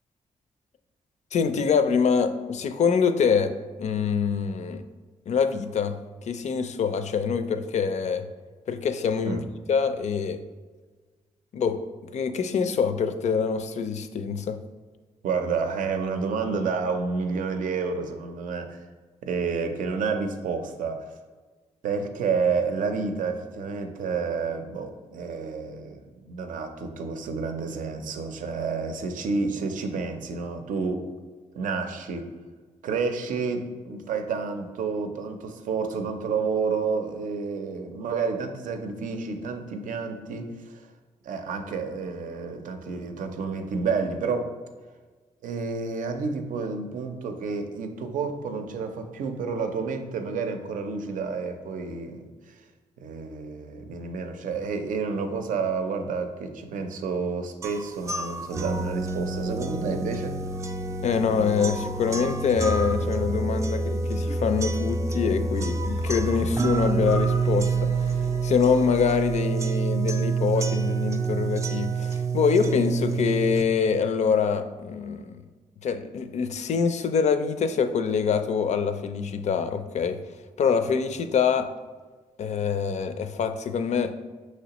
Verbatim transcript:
Senti Gabri, ma secondo te, mh, la vita che senso ha? Cioè, noi perché, perché siamo in Mm. vita e, boh, che, che senso ha per te la nostra esistenza? Guarda, è una domanda da un milione di euro, secondo me, eh, che non ha risposta, perché la vita effettivamente, boh, eh, non ha tutto questo grande senso. Cioè, se ci, se ci pensi, no? Tu nasci, cresci, fai tanto, tanto sforzo, tanto lavoro, eh, magari tanti sacrifici, tanti pianti, eh, anche eh, tanti, tanti momenti belli, però e arrivi poi ad un punto che il tuo corpo non ce la fa più, però la tua mente magari è ancora lucida e poi eh, vieni meno. Cioè, è, è una cosa, guarda, che ci penso spesso, ma non so dare una risposta. Secondo te invece? Eh no, eh, sicuramente c'è una domanda che, che si fanno tutti e cui credo nessuno abbia la risposta, se non magari dei- delle ipotesi, degli interrogativi. Boh, io penso che allora, mh, cioè, il il senso della vita sia collegato alla felicità, ok? Però la felicità eh, è fatta, secondo me,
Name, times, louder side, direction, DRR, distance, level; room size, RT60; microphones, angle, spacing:
voice 1, 1.3-3.5 3.8-4.9 5.3-8.3 8.7-10.4 11.5-14.6 61.0-75.5 75.8-80.2 80.6-81.7 82.4-84.2, left 6 dB, 60° left, 10 dB, 0.4 m, -25 dB
voice 2, 15.2-18.8 19.2-21.1 21.8-31.1 31.5-32.3 32.8-40.9 41.2-44.5 45.4-52.6 53.0-60.4, right 5 dB, 80° right, 6 dB, 0.5 m, -30 dB
sound 1, 57.6-73.6, right 4 dB, 25° right, 0.4 m, -27 dB
sound 2, 64.1-64.5 64.8-69.8, left 4 dB, 90° left, 0.7 m, -40 dB
5.7 x 3.1 x 2.9 m, 1.4 s
cardioid pair, 80°, 13 cm